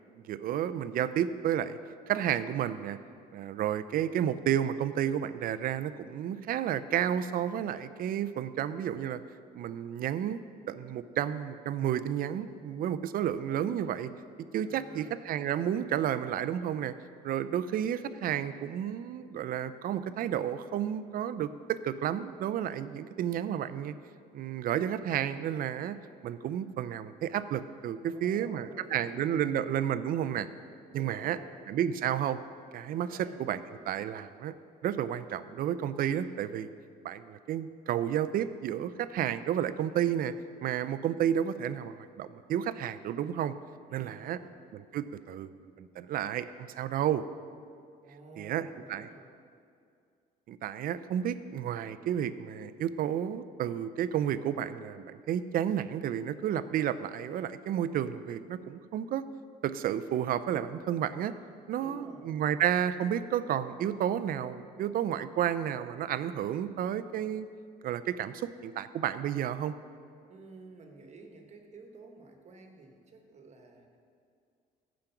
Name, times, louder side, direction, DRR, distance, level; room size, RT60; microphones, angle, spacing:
voice 1, 0.1-1.8 2.1-3.0 3.3-9.2 9.5-10.4 10.7-14.1 14.5-16.9 17.2-23.9 24.3-26.0 26.2-30.5 30.9-31.4 31.7-32.4 32.7-34.5 34.8-36.7 37.0-40.3 40.6-43.5 43.9-44.4 44.7-45.5 45.8-47.2 48.4-49.1 50.5-59.2 59.6-61.3 61.7-67.5 67.8-69.7, right 10 dB, 60° right, 13 dB, 0.5 m, -31 dB
voice 2, 14.6-15.2 28.0-29.7 30.9-31.6 33.1-33.4 43.8-44.6 48.0-49.3 61.8-62.3 70.3-74.0, right 3 dB, 40° right, 3 dB, 1.4 m, -51 dB
15.0 x 5.2 x 5.8 m, 2.3 s
cardioid pair, 110°, 17 cm